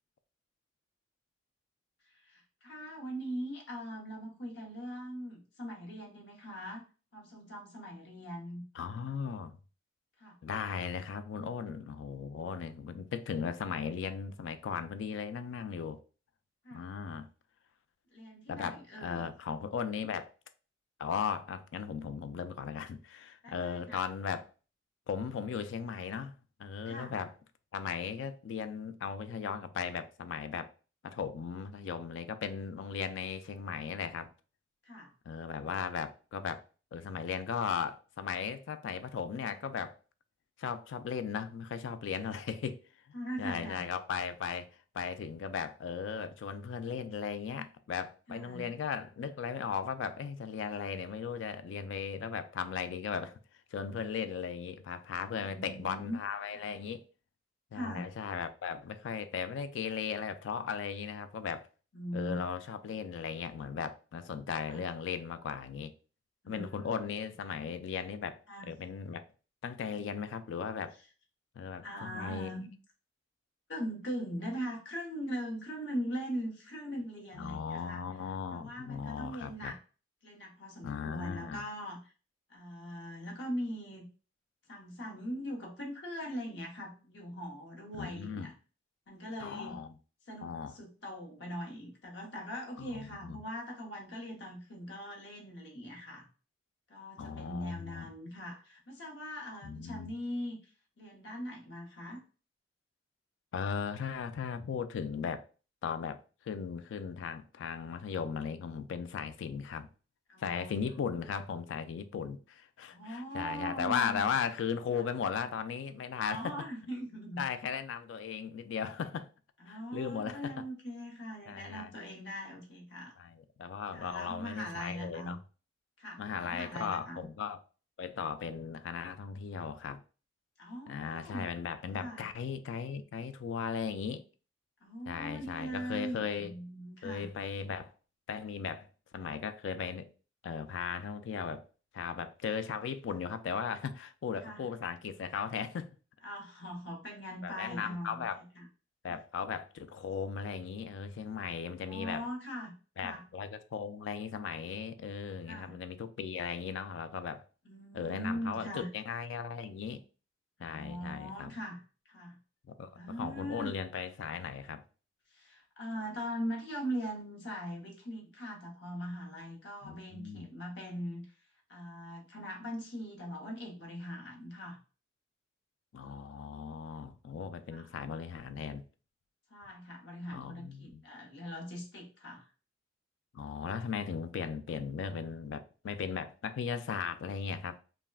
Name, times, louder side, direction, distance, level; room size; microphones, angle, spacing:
voice 1, 2.1-6.9 7.1-8.6 10.2-10.4 16.6-16.8 18.1-19.3 23.4-24.0 26.9-27.1 34.8-35.1 43.1-43.8 48.3-48.7 55.4-56.2 57.7-58.1 61.9-62.4 64.7-64.8 66.4-66.9 68.5-68.7 71.8-72.7 73.7-78.0 78.5-79.8 80.2-82.1 82.5-84.1 84.7-88.5 89.1-89.8 90.3-96.3 96.9-102.2 110.3-110.7 112.9-114.3 114.9-115.0 116.2-117.4 119.6-123.1 123.9-125.3 126.0-127.2 130.6-131.4 131.9-132.2 134.8-137.3 143.1-143.3 144.4-144.6 146.2-148.7 149.0-149.2 151.9-152.7 153.0-153.2 155.5-155.8 157.6-158.9 160.6-161.8 162.1-162.4 163.0-163.7 165.3-171.2 171.7-174.8 177.7-177.9 179.5-182.5, equal, 65° left, 0.9 m, -41 dB
voice 2, 8.7-9.6 10.4-16.0 16.7-17.3 18.5-20.3 21.0-24.5 25.1-27.3 27.7-30.7 31.0-34.3 35.3-36.6 36.9-39.9 40.6-42.8 43.4-44.7 44.9-53.4 53.7-57.0 57.7-61.7 62.1-65.9 66.5-68.4 68.7-69.2 69.6-70.9 71.6-72.5 77.3-79.7 80.8-81.6 87.9-88.5 89.4-89.9 90.4-90.7 92.8-93.4 97.2-98.1 99.6-100.1 103.5-105.4 105.8-109.9 110.4-116.6 117.4-119.3 119.7-120.5 121.5-121.9 123.2-125.4 126.2-127.6 128.0-130.0 130.9-134.2 135.1-136.5 137.0-137.9 138.3-138.9 139.1-140.1 140.4-141.6 141.9-145.9 147.4-148.4 149.0-152.2 153.0-157.4 157.9-160.0 160.6-161.5 162.7-164.8 169.8-170.5 175.9-178.8 180.3-181.0 183.3-187.8, left 6 dB, 85° left, 0.3 m, -37 dB
3.4 x 2.1 x 2.3 m
head